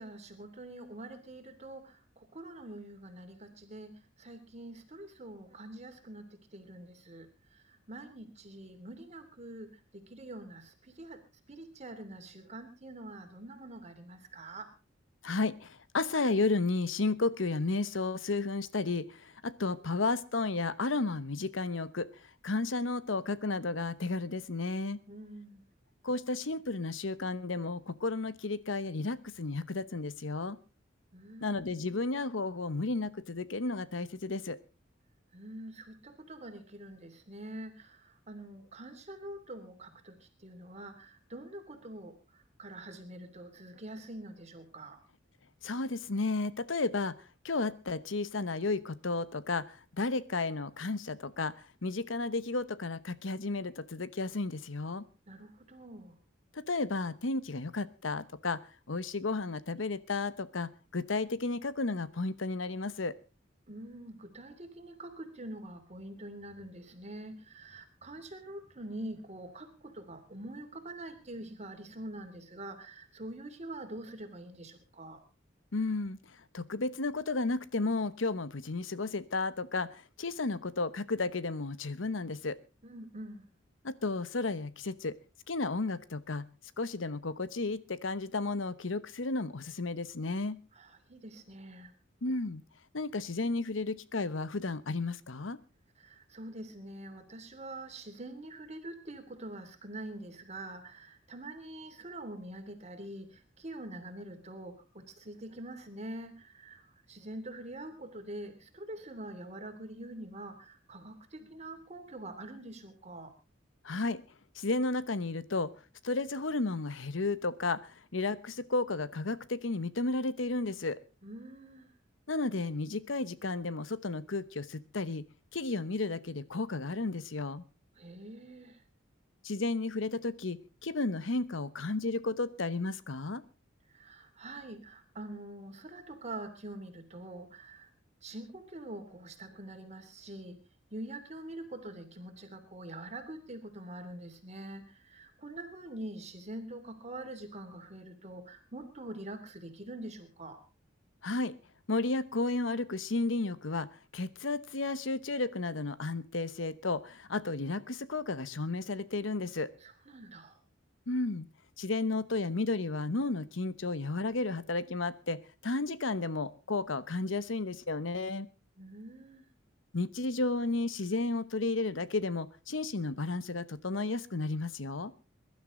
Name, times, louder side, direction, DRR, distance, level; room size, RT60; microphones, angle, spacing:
voice 1, 0.0-11.2 11.5-14.7 25.1-25.6 31.1-31.7 35.3-45.0 55.3-56.2 63.7-75.2 82.8-83.4 90.7-91.9 96.0-113.3 121.2-121.9 128.0-128.8 133.9-137.9 138.2-140.6 140.9-150.6 159.8-160.6 168.8-169.5, right 1 dB, 35° right, 7 dB, 2.9 m, -45 dB
voice 2, 15.2-22.1 22.4-25.0 26.0-30.6 31.4-34.6 45.6-47.1 47.4-51.5 51.8-55.0 56.5-58.6 58.9-63.1 75.7-76.2 76.5-82.6 83.8-85.1 85.5-86.4 86.8-90.6 92.2-92.6 92.9-95.6 113.8-114.2 114.6-115.7 116.0-121.0 122.3-125.2 125.5-127.6 129.4-133.4 151.2-151.5 151.9-153.9 154.1-159.7 161.1-161.5 161.8-165.4 165.6-168.5 169.9-175.1, left 3 dB, 90° left, 16 dB, 1.0 m, -33 dB
22.0 x 12.0 x 3.7 m, 0.31 s
head